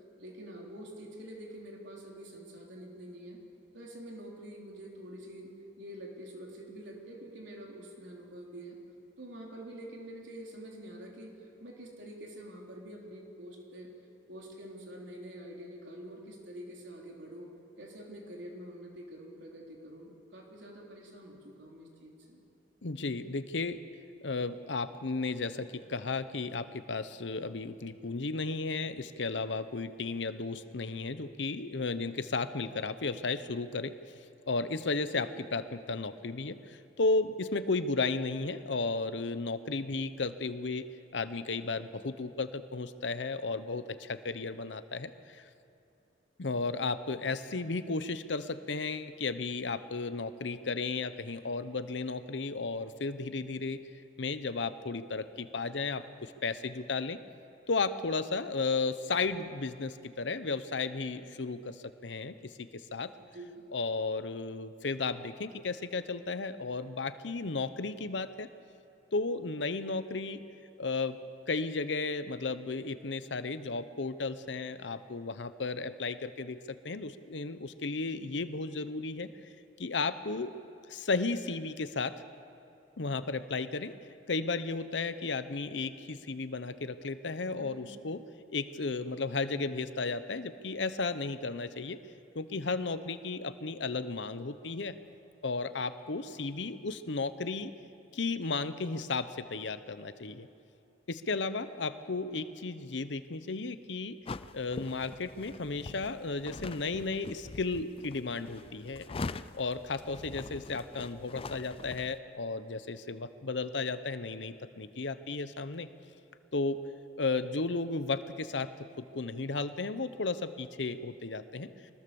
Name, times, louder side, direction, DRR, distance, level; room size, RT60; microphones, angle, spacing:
voice 1, 0.2-3.4 3.7-5.5 5.8-8.8 9.2-13.9 14.3-17.5 17.8-22.4 35.1-35.3 63.2-63.6 87.5-87.9, right 1 dB, 90° right, -1 dB, 3.8 m, -46 dB
voice 2, 22.8-23.8 24.2-33.9 34.5-40.9 41.1-45.4 46.4-53.8 54.2-57.2 57.7-63.1 63.7-68.5 69.1-70.4 70.8-71.2 71.5-76.6 76.8-79.3 79.8-80.5 80.9-82.2 83.0-83.9 84.3-88.2 88.5-92.0 92.3-94.9 95.4-97.7 98.1-100.5 101.1-104.2 104.5-109.2 109.5-115.9 116.5-116.8 117.2-118.7 119.0-121.7, left 3 dB, 75° left, 12 dB, 0.8 m, -34 dB
sound 1, 104.3-112.2, left 3 dB, 30° left, 0.5 m, -43 dB
24.5 x 20.0 x 7.0 m, 2.8 s
head